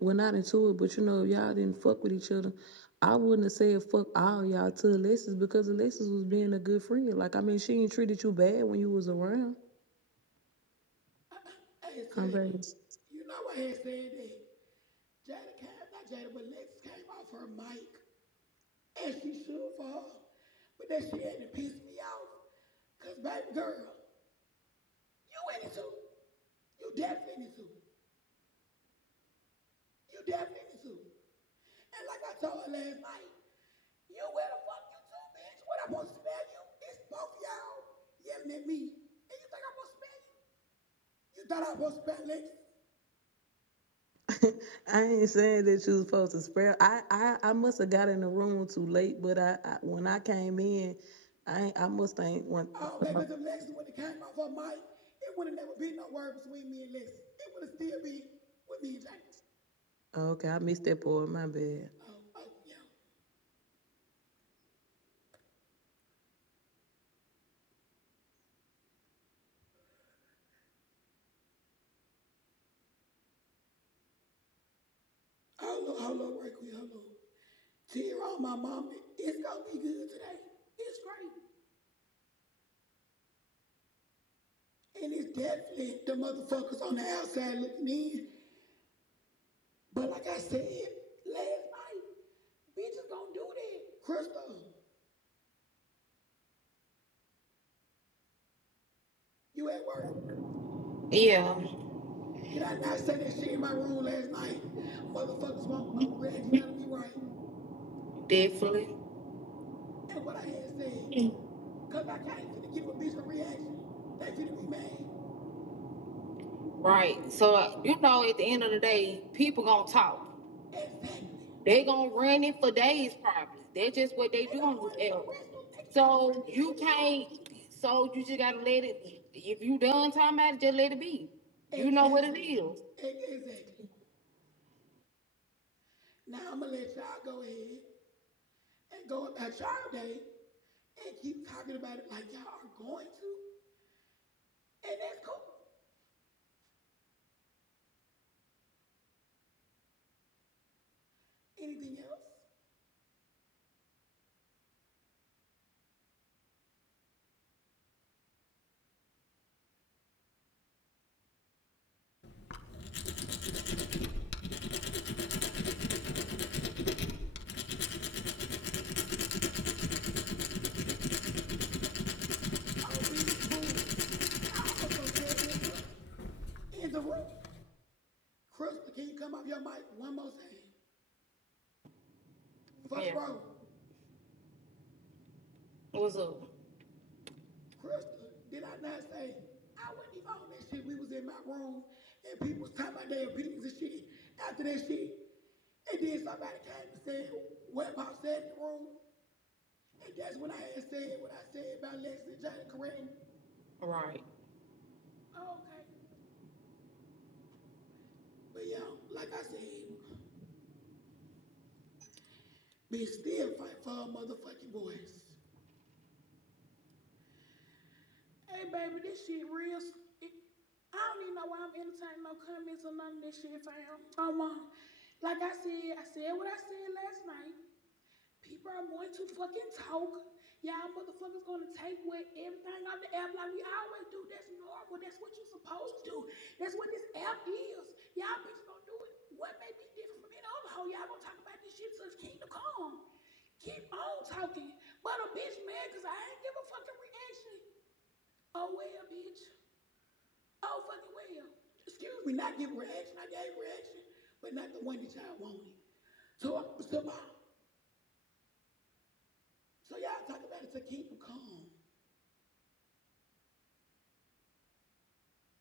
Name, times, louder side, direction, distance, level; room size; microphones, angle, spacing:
voice 1, 0.0-9.6 12.2-12.6 44.3-50.9 51.5-52.7 53.1-53.2 60.1-61.9, right 3 dB, 60° right, 0.8 m, -29 dB
voice 2, 11.3-12.6 13.1-14.3 15.3-17.9 19.0-20.2 20.5-22.3 23.0-23.9 25.3-26.0 26.8-27.7 30.1-31.0 31.7-33.3 34.1-37.8 38.2-38.9 39.3-40.2 41.3-42.4 52.7-57.1 57.4-58.2 58.7-59.2 62.0-62.9 75.6-77.1 77.4-77.6 77.9-80.4 80.8-81.3 84.9-88.7 89.9-90.9 91.2-92.0 92.8-94.6 99.5-100.1 102.5-107.2 110.1-111.1 111.9-113.8 114.2-115.1 120.7-121.5 124.4-127.1 131.7-132.5 133.0-133.6 136.0-137.8 138.9-140.2 141.0-143.4 144.8-145.4 151.6-152.2 172.8-173.9 174.5-175.9 176.7-177.3 178.5-180.6 182.9-183.5 187.8-189.4 189.8-195.1 195.9-197.4 197.7-198.9 200.0-203.0 205.3-205.8 208.5-210.2 212.3-212.6 212.9-215.1 217.5-217.6 218.5-219.9 220.9-227.5 228.4-230.1 230.4-243.0 243.2-247.6 248.5-249.5 250.6-251.5 251.9-254.0 254.4-255.6 256.1-257.3 259.9-261.7, equal, 20° right, 3.8 m, -42 dB
voice 3, 100.0-103.1 103.7-103.9 104.7-105.2 105.7-106.9 107.2-120.8 121.6-125.2 125.9-131.3 131.8-132.7 183.0-183.2 185.9-186.5 203.8-204.2, right 3 dB, 35° right, 1.1 m, -30 dB
Tools, 162.2-177.6, left 4 dB, 60° left, 2.6 m, -37 dB
22.0 x 21.5 x 7.0 m
head